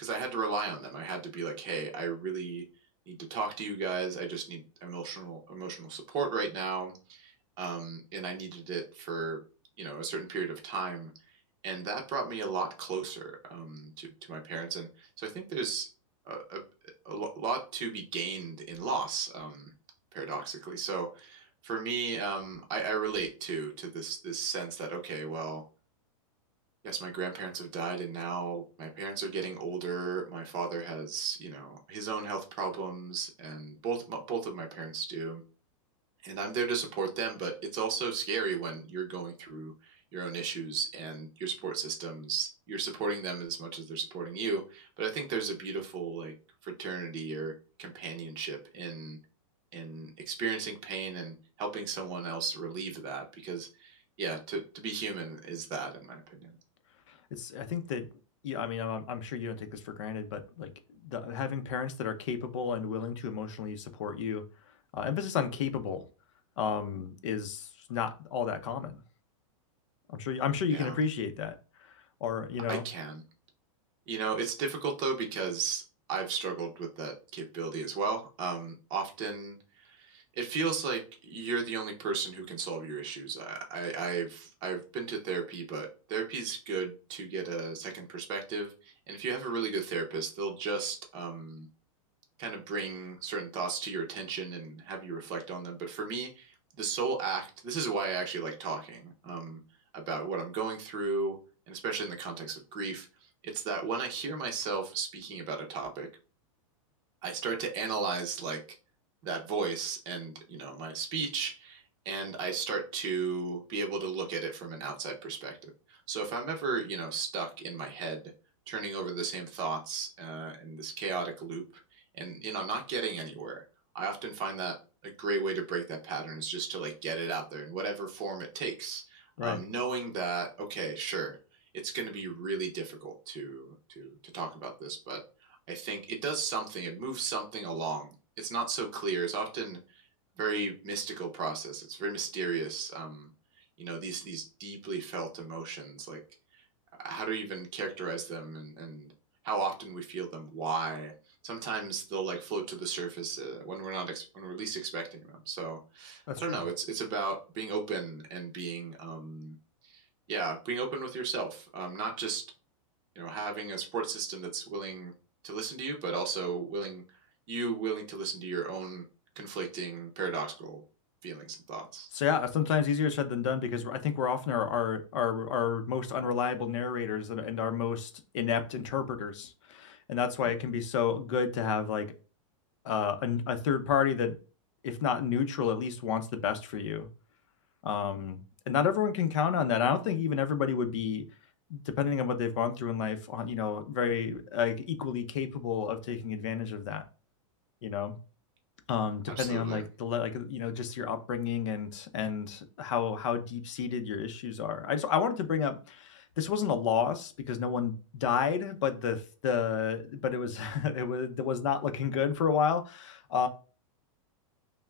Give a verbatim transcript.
because I had to rely on them. I had to be like, hey, I really need to talk to you guys. I just need emotional emotional support right now. Um, and I needed it for, you know, a certain period of time. And that brought me a lot closer um, to, to my parents. And so I think there's a, a, a lot to be gained in loss, um, paradoxically. So for me, um, I, I relate to to this this sense that, okay, well, yes, my grandparents have died, and now my parents are getting older. My father has, you know, his own health problems, and both both of my parents do. And I'm there to support them, but it's also scary when you're going through your own issues and your support systems. You're supporting them as much as they're supporting you. But I think there's a beautiful like fraternity or companionship in in experiencing pain and helping someone else relieve that, because yeah, to, to be human is that, in my opinion. It's, I think that, yeah, I mean, I'm, I'm sure you don't take this for granted, but like the, having parents that are capable and willing to emotionally support you, uh, emphasis on capable, um, is not all that common. I'm sure, I'm sure you yeah. can appreciate that, or, you know. I can. You know, it's difficult though, because I've struggled with that capability as well. Um, often it feels like you're the only person who can solve your issues. I, I, I've I've been to therapy, but therapy is good to get a second perspective. And if you have a really good therapist, they'll just um, kind of bring certain thoughts to your attention and have you reflect on them. But for me, the sole act, this is why I actually like talking um, about what I'm going through, and especially in the context of grief. It's that when I hear myself speaking about a topic, I start to analyze like that voice and, you know, my speech, and I start to be able to look at it from an outside perspective. So if I'm ever, you know, stuck in my head, turning over the same thoughts uh, in this chaotic loop and, you know, not getting anywhere, I often find that a great way to break that pattern is just to like get it out there in whatever form it takes. Right. Um, knowing that, okay, sure, it's going to be really difficult to, to, to talk about this, but I think it does something, it moves something along. It's not so clear. It's often very mystical process. It's very mysterious. Um, you know, these, these deeply felt emotions, like how to even characterize them and, and how often we feel them, why. Sometimes they'll like float to the surface uh, when we're not, ex- when we're least expecting them. So That's I don't true. know. It's, it's about being open and being, um, yeah, being open with yourself, um, not just, you know, having a support system that's willing to listen to you, but also willing, you willing to listen to your own conflicting, paradoxical feelings and thoughts. So yeah, sometimes easier said than done, because I think we're often our our our, our most unreliable narrators and, and our most inept interpreters, and that's why it can be so good to have like uh, a, a third party that, if not neutral, at least wants the best for you. Um, and not everyone can count on that. I don't think even everybody would be, depending on what they've gone through in life, on, you know, very uh, equally capable of taking advantage of that, you know, um, depending Absolutely. on like the, like, you know, just your upbringing and, and how, how deep seated your issues are. I just, I wanted to bring up, this wasn't a loss because no one died, but the, the, but it was, it was, it was not looking good for a while. Uh,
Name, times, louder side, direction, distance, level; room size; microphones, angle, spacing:
voice 1, 0.0-2.6 3.1-9.4 9.8-11.1 11.6-15.9 16.3-16.6 17.0-19.7 20.1-25.6 26.8-35.4 36.2-46.3 46.6-49.2 49.7-56.6 70.7-70.9 72.7-73.2 74.1-75.8 76.1-91.7 92.4-99.6 99.9-101.4 101.7-103.1 103.4-106.1 107.2-108.6 109.2-118.3 118.7-121.6 121.9-123.6 123.9-124.8 125.0-131.4 131.8-135.2 135.7-140.0 140.4-143.3 143.8-146.2 146.5-146.6 147.0-149.1 149.4-151.1 151.4-159.6 159.8-160.0 160.3-162.4 163.2-165.1 165.4-167.0 167.5-169.0 169.4-170.8 171.2-172.1 180.4-180.5 199.4-199.9, right 5 dB, 25° right, 0.6 m, -35 dB
voice 2, 57.1-58.1 58.4-60.7 61.0-64.4 64.9-66.1 66.6-69.0 70.1-71.6 71.8-71.9 72.2-72.9 129.4-129.6 156.3-156.6 172.1-182.1 182.8-184.4 184.8-187.1 187.8-191.2 191.7-197.0 197.8-198.2 198.9-213.5, left 7 dB, 60° left, 0.6 m, -31 dB
5.5 x 2.1 x 2.3 m
supercardioid pair, 170°, 18 cm